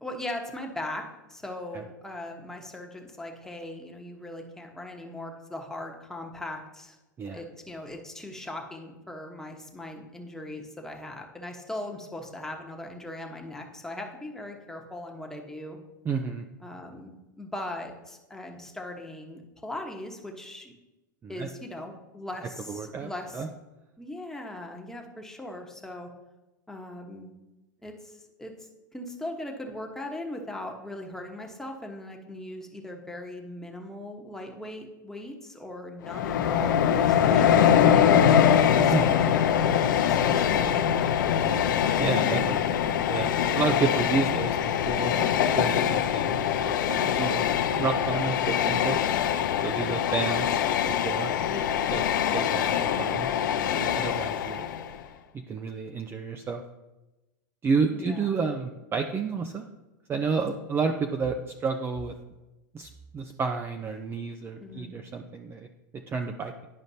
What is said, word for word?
Well, yeah, it's my back. Okay. So uh, my surgeon's like, hey, you know, you really can't run anymore because the hard compact, Yeah. it's you know, it's too shocking for my s- my injuries that I have, and I still am supposed to have another injury on my neck, so I have to be very careful on what I do. Mhm. Um, but I'm starting Pilates, which is, Nice. you know, Heck of a less workout. less Huh? yeah, yeah, for sure. So, um, it's it's can still get a good workout in without really hurting myself, and then I can use either very minimal lightweight weights or none at all, and still get good workouts in. So, Yeah, definitely. Yeah. A lot of people use those before especially like, um, using rock climbing, for example. They do those bands before they they climb rock climbing. Otherwise, you you can really injure yourself. Do you do you yeah. do, um, biking also? Because I know a a lot of people that struggle with the s the spine or knees or feet Mhm. or something, they they turn to biking.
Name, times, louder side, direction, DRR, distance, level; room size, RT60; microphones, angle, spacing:
voice 1, 0.0-7.0 7.3-15.8 16.6-20.7 21.3-23.4 24.0-26.1 26.7-27.3 27.8-28.5 28.9-41.0 51.5-51.9 52.3-52.7 57.9-58.3 64.6-64.9, left 1 dB, 5° left, 1 dB, 1.1 m, -39 dB
voice 2, 16.1-16.4 21.2-21.5 22.7-23.5 38.9-39.0 41.3-42.6 43.1-44.6 44.9-47.5 47.7-49.0 49.6-50.6 50.9-51.3 51.9-52.0 52.3-53.3 53.6-54.6 55.5-56.6 57.6-59.7 60.1-61.4 61.6-62.1 62.7-65.7 66.1-66.5, right 5 dB, 20° right, 5 dB, 0.5 m, -30 dB
Train, 36.0-55.0, left 9 dB, 70° left, 0.6 m, -23 dB
11.0 x 5.0 x 2.8 m, 1.0 s
hypercardioid pair, 105°, 11 cm